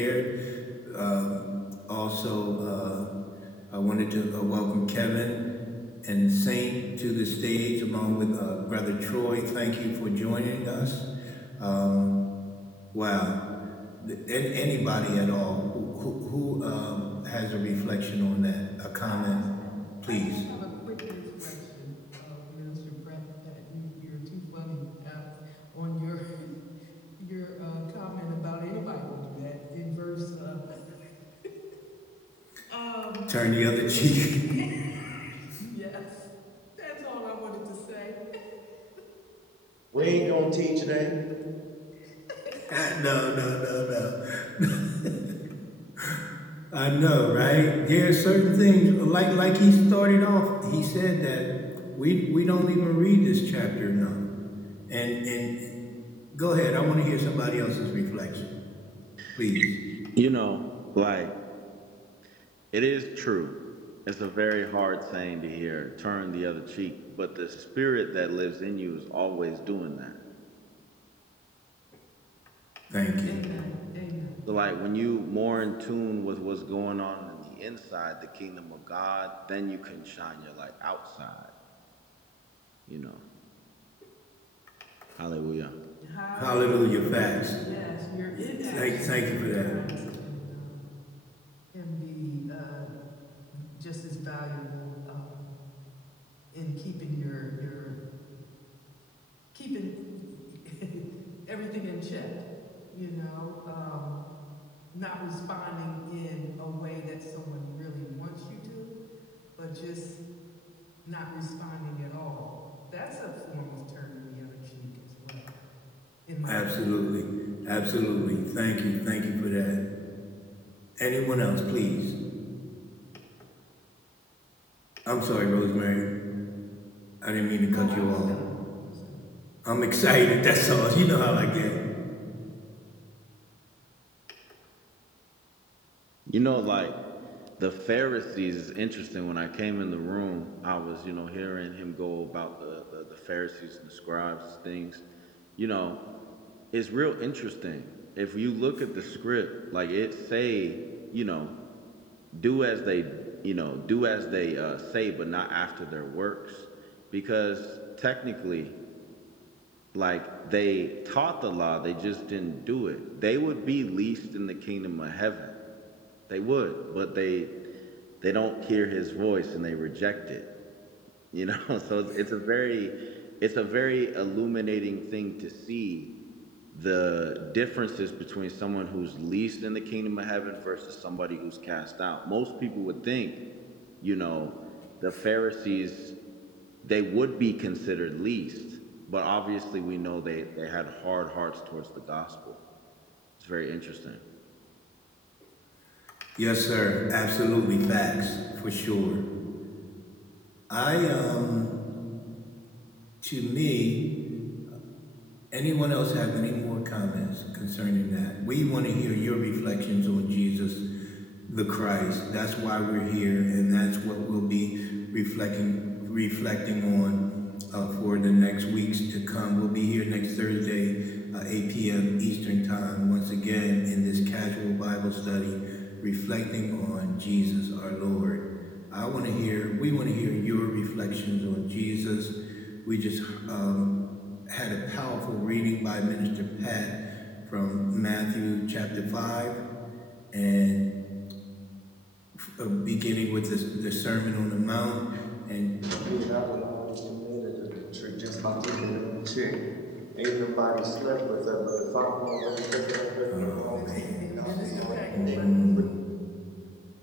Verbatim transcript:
Um, also, uh, I wanted to uh, welcome Kevin and Saint to the stage along with uh, Brother Troy. Thank you for joining us. Um, wow, anybody at all who, who um, has a reflection on that, a comment, please. I have a quick introduction of Minister Brent that you, you're too funny uh, on your your uh, comment about anybody would do that in verse. Uh, um, Turn the other cheek. Yes, that's all I wanted to say. We ain't gonna teach that. No, no, no, no. I know, right? There are certain things, like like he started off, he said that we we don't even read this chapter enough. And and go ahead, I want to hear somebody else's reflection. Please. You know, like, it is true. It's a very hard saying to hear, turn the other cheek, but the spirit that lives in you is always doing that. Thank you. Amen. So like when you more in tune with what's going on in the inside, the kingdom of God, then you can shine your light outside. You know. Hallelujah. Hallelujah. Facts. Yes, you're in that. Thank, thank you for that. And be uh, just as valuable uh, in keeping your your keeping everything in check. You know, um, not responding in a way that someone really wants you to, but just not responding at all. That's a form of turning the other cheek as well. In my Absolutely. Opinion. Absolutely. Thank you. Thank you for that. Anyone else, please? I'm sorry, Rosemary. I didn't mean to cut you off. I'm excited. That's all. You know how I get. You know, like, the Pharisees is interesting. When I came in the room, I was, you know, hearing him go about the, the, the Pharisees and the scribes, things. You know, it's real interesting. If you look at the script, like, it say, you know, do as they, you know, do as they uh, say, but not after their works. Because technically, like, they taught the law, they just didn't do it. They would be least in the kingdom of heaven. They would, but they they don't hear his voice and they reject it, you know. So it's, it's a very it's a very illuminating thing to see the differences between someone who's least in the kingdom of heaven versus somebody who's cast out. Most people would think, you know, the Pharisees, they would be considered least, but obviously we know they they had hard hearts towards the gospel. It's very interesting. Yes, sir. Absolutely. Facts, for sure. I, um, to me, anyone else have any more comments concerning that? We want to hear your reflections on Jesus the Christ. That's why we're here, and that's what we'll be reflecting reflecting on uh, for the next weeks to come. We'll be here next Thursday, uh, eight p m Eastern Time, once again in this casual Bible study, reflecting on Jesus our Lord. I want to hear, we want to hear your reflections on Jesus. We just um, had a powerful reading by Minister Pat from Matthew chapter five, and uh, beginning with the, the Sermon on the Mount. And I would always commit to just by looking at the chick. Ain't nobody slept with her, but if I'm already looking at her, oh, man.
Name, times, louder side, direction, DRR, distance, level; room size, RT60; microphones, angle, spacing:
voice 1, 0.0-1.5 1.9-3.1 3.7-5.4 6.0-12.2 12.9-13.4 14.0-19.4 20.0-20.4 21.4-21.5 22.1-22.2 32.6-32.7 33.3-34.3 35.5-35.6 42.7-45.5 46.0-46.4 46.7-51.5 52.0-54.2 54.9-55.7 56.3-58.4 59.3-59.6 72.9-73.4 85.1-85.2 86.4-87.6 88.3-89.8 116.5-117.3 117.6-119.8 121.0-122.1 125.1-126.1 127.2-128.3 129.6-131.8 196.3-199.2 200.7-201.8 203.2-204.0 205.5-211.2 211.5-217.3 217.7-228.5 228.9-233.9 234.5-239.6 240.3-240.9 242.3-246.1 253.3-254.1 254.6-254.9 255.1-256.0, left 1 dB, 15° left, 1 dB, 1.2 m, -26 dB
voice 2, 19.0-26.5 26.8-26.9 27.2-31.1 32.7-33.3 33.7-34.0 34.4-36.3 36.8-38.5 40.0-40.5 42.0-42.5 73.2-74.4 86.0-87.1 87.6-90.9 91.7-92.9 93.5-95.5 96.5-98.0 99.5-100.0 100.3-100.4 100.6-101.0 101.5-102.3 102.9-104.2 104.9-108.9 109.6-110.2 111.0-112.6 112.9-115.5 116.3-117.0 117.7-118.4 127.7-128.5 128.8-129.2 253.7-256.0, left 1 dB, 60° left, 1 dB, 1.7 m, -38 dB
voice 3, 39.9-41.4 245.8-249.5 250.1-254.0 254.4-254.9 255.2-255.4 255.7-255.8, right 1 dB, 70° right, 3 dB, 1.6 m, -29 dB
voice 4, 59.2-59.7 60.2-60.6 61.0-61.3 62.7-63.5 64.1-70.1 74.5-81.4 82.9-83.2 85.2-85.7 136.3-136.9 137.6-145.0 145.6-146.0 146.7-147.9 148.2-150.8 151.1-151.5 152.3-156.7 157.1-158.7 159.9-165.5 166.3-167.5 168.2-170.4 171.3-176.1 176.7-183.3 184.0-184.5 185.0-186.1 186.8-188.8 189.1-192.5 193.4-194.2, right 4 dB, 50° right, 12 dB, 0.3 m, -30 dB
17.5 x 6.1 x 6.6 m, 2.4 s
head